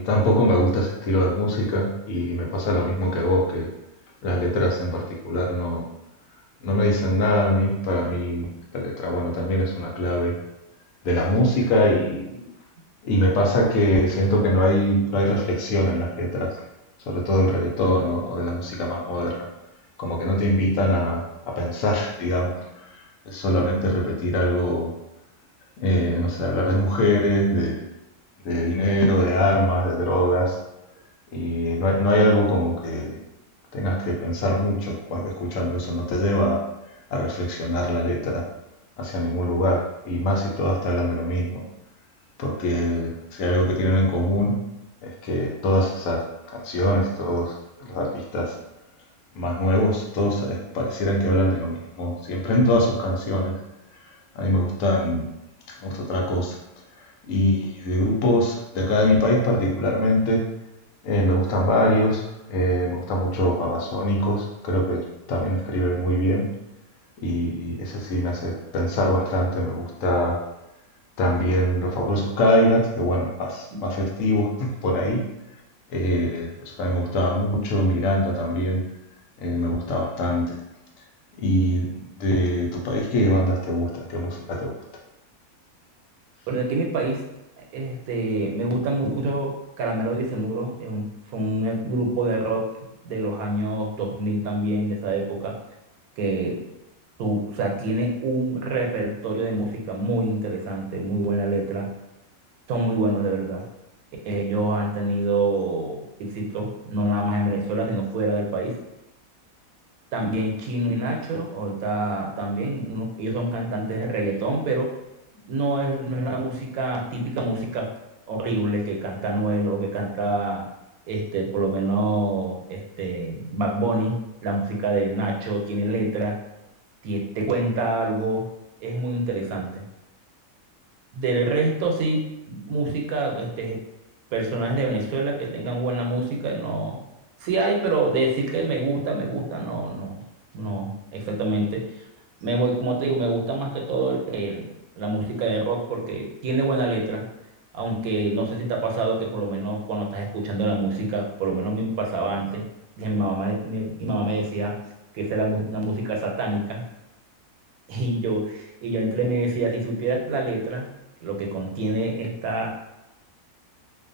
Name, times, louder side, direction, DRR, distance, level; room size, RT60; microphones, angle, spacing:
voice 1, 0.0-3.7 4.2-5.9 6.6-10.4 11.0-12.2 13.0-16.6 17.1-19.5 20.0-24.9 25.8-27.8 28.4-30.6 31.3-33.2 33.7-36.6 37.1-38.5 39.0-41.6 42.4-44.6 45.0-46.3 46.5-47.5 47.8-48.6 49.3-53.5 54.3-55.3 55.8-56.6 57.2-60.5 61.0-66.5 67.2-70.4 71.2-75.2 75.9-78.8 79.4-80.6 81.4-84.7, equal, 75° left, 0 dB, 0.9 m, -23 dB
voice 2, 86.5-87.2 87.7-92.7 93.0-95.6 96.2-96.6 97.2-101.9 102.7-103.7 104.2-108.8 110.1-115.0 115.5-117.9 118.3-120.6 121.1-126.4 127.0-128.5 128.8-129.9 131.1-133.8 134.3-137.0 137.4-140.2 140.5-141.8 142.4-144.7 145.0-147.3 147.7-152.6 153.0-154.7 155.1-156.8 157.9-160.9 161.2-162.7, right 2 dB, 85° right, 1 dB, 1.0 m, -26 dB
2.4 x 2.4 x 2.5 m, 0.91 s
omnidirectional pair, 1.5 m